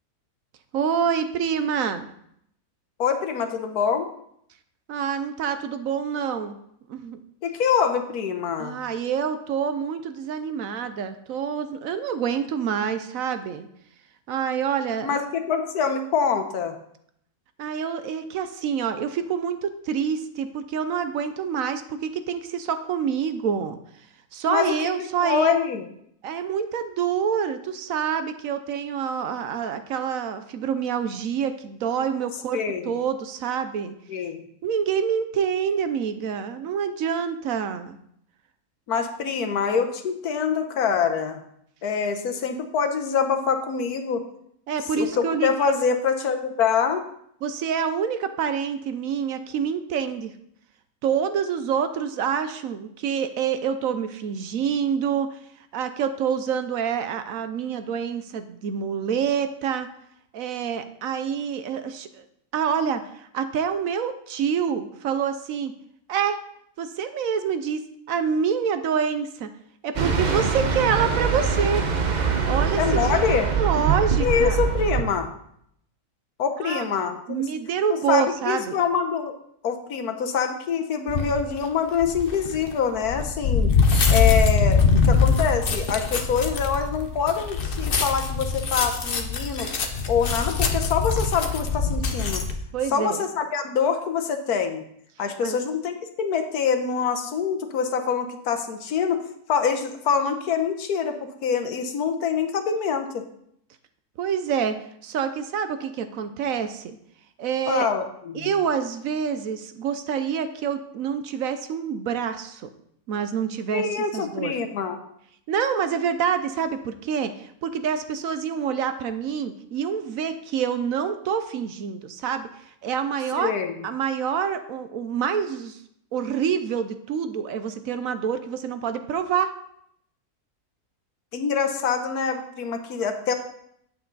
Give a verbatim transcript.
Oi, prima! Oi, prima, tudo bom? Ah, não tá tudo bom, não. O que que houve, prima? Ah, eu tô muito desanimada. Tô, eu não aguento mais, sabe? Ai, Mas olha, o que aconteceu? Me conta. ah, eu, é que assim, ó, eu fico muito triste porque eu não aguento mais. Por que que tem que ser só comigo? Só Mas o que eu, que só eu. foi? É muita dor. Tu sabe que eu tenho a- a- a- aquela fibromialgia que dói o meu corpo Sei, todo, sabe? sei. Ninguém me entende, amiga. Não adianta. Mas, prima, eu te entendo, cara. É, você sempre pode desabafar comigo. É por O que isso eu que eu puder liguei. fazer para te ajudar. Você é a única parente minha que me entende. Todos os outros acham que é, eu estou me fingindo, ah, que eu estou usando é, a, a minha doença de muleta. É, aí, eh, ch- ah, olha, até o meu tio falou assim: é, você mesmo diz, a minha doença é porque você quer ela para você. Olha É se isso tem mole? Que isso, lógica. prima? Ô, prima, tu, Me tu derrubou, sabe que isso é sabe? uma do... Ô, prima, tu sabe que fibromialgia é uma doença invisível, né? Assim, é, o que acontece? As pessoas, elas não podem te falar que você tá fingindo ou nada, porque só você sabe o que você está sentindo. Pois Só você é. sabe a dor que você tem. As pessoas não têm que se meter num assunto que você está falando que está sentindo, fa- eles falando que é mentira, porque isso não tem nem cabimento. Pois é, só que sabe o que que acontece? É, Fala. eu, às vezes, gostaria que eu não tivesse um braço, mas não Que tivesse essas isso, dores. prima? Não, mas é verdade, sabe por quê? Porque daí as pessoas iam olhar para mim e iam ver que eu não tô fingindo, sabe? É a maior, a Sei. maior, o, o mais horrível de tudo é você ter uma dor que você não pode provar. Engraçado, né, prima, que até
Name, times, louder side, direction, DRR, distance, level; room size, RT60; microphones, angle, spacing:
voice 1, 0.7-2.1 4.9-6.6 6.9-7.2 8.6-13.7 14.3-15.2 17.6-23.8 24.3-25.6 26.2-32.6 32.8-33.9 34.6-38.0 44.7-45.7 47.4-50.3 51.0-55.4 55.7-59.9 60.3-62.2 62.5-65.7 66.1-66.4 66.8-67.8 68.1-69.5 69.8-71.9 72.4-73.0 73.5-74.6 76.6-76.8 77.3-78.8 92.7-93.2 95.4-95.6 104.2-107.0 107.4-107.9 108.3-112.7 113.1-113.9 114.1-114.6 115.5-122.5 122.8-123.5 123.8-125.8 126.1-129.5, right 7 dB, 70° right, 10 dB, 1.0 m, -27 dB
voice 2, 3.0-4.1 7.4-8.8 15.0-16.7 24.5-24.7 25.2-25.9 32.5-32.9 34.1-34.5 38.9-41.4 41.8-44.2 45.0-47.0 72.8-73.5 74.2-75.3 76.4-77.4 78.1-79.3 79.6-83.7 84.1-89.7 90.1-92.4 92.9-94.8 95.2-99.2 99.5-103.2 107.7-108.5 113.7-115.0 123.4-123.8 131.3-133.3, left 6 dB, 80° left, 6 dB, 1.4 m, -25 dB
sound 1, 70.0-75.0, right 5 dB, 40° right, 0.8 m, -23 dB
sound 2, 81.1-81.4 82.0-92.5, left 5 dB, 45° left, 0.9 m, -23 dB
8.8 x 7.7 x 3.9 m, 0.72 s
omnidirectional pair, 1.6 m